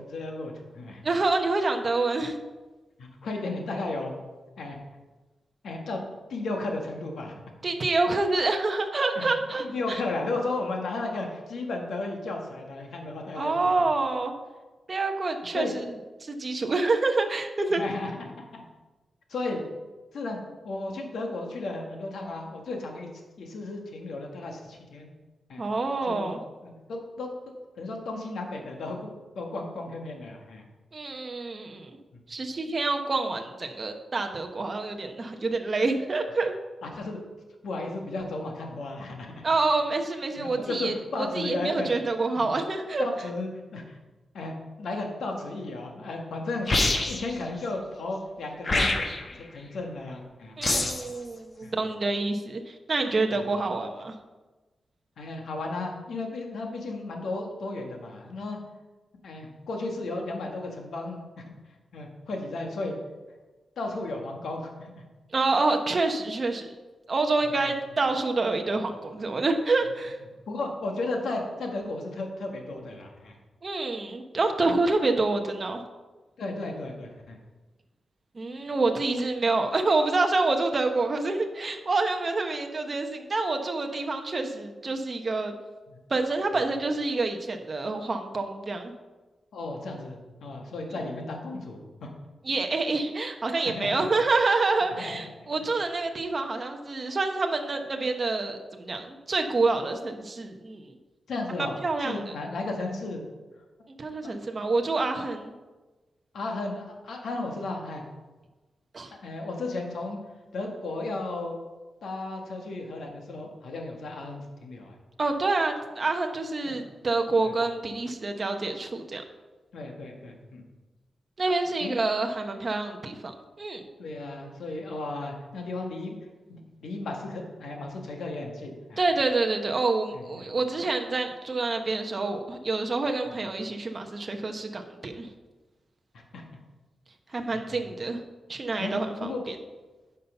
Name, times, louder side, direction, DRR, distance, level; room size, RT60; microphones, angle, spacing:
voice 1, 0.0-1.0 3.0-4.1 4.6-4.8 5.6-6.0 6.3-7.3 9.2-9.3 9.6-13.8 15.5-15.7 17.7-18.6 19.3-19.6 20.1-20.4 20.6-23.1 23.4-25.1 25.5-25.6 26.0-26.3 26.6-27.3 27.8-29.1 29.3-30.6 36.8-37.2 37.6-39.4 40.4-41.9 42.4-42.5 43.0-44.0 44.3-46.7 47.1-49.0 49.3-50.6 51.6-51.7 53.3-53.4 55.2-58.6 59.2-61.5 61.9-62.9 63.8-64.9 67.4-67.7 70.5-73.4 76.4-77.4 85.9-86.0 89.5-92.1 93.6-94.1 95.0-95.3 101.3-103.2 106.3-108.0 109.1-110.2 110.5-111.6 112.0-115.0 116.6-116.8 117.4-117.5 119.7-120.6 121.8-122.0 124.0-126.2 126.5-129.0 130.1-130.4 136.1-136.4 137.5-137.8 138.8-138.9 139.2-139.4, left 2 dB, 90° left, 1 dB, 1.6 m, -34 dB
voice 2, 1.0-2.4 7.6-10.0 13.4-14.3 14.9-15.8 16.2-17.8 25.6-26.4 30.9-32.0 32.3-36.5 39.4-43.1 50.6-54.1 65.3-66.7 67.1-70.2 73.6-75.8 78.3-85.5 86.1-88.9 92.4-100.9 101.6-102.3 104.0-105.5 108.9-109.1 115.2-119.2 121.4-123.8 129.0-135.3 137.3-138.2 138.5-139.3, right 3 dB, 30° right, 4 dB, 0.9 m, -27 dB
Sifi Gun, 46.7-47.3 48.6-49.3 50.6-51.1, left 2 dB, 30° left, 1.0 m, -25 dB
10.0 x 5.6 x 5.5 m, 1.2 s
wide cardioid pair, 150°, 0 cm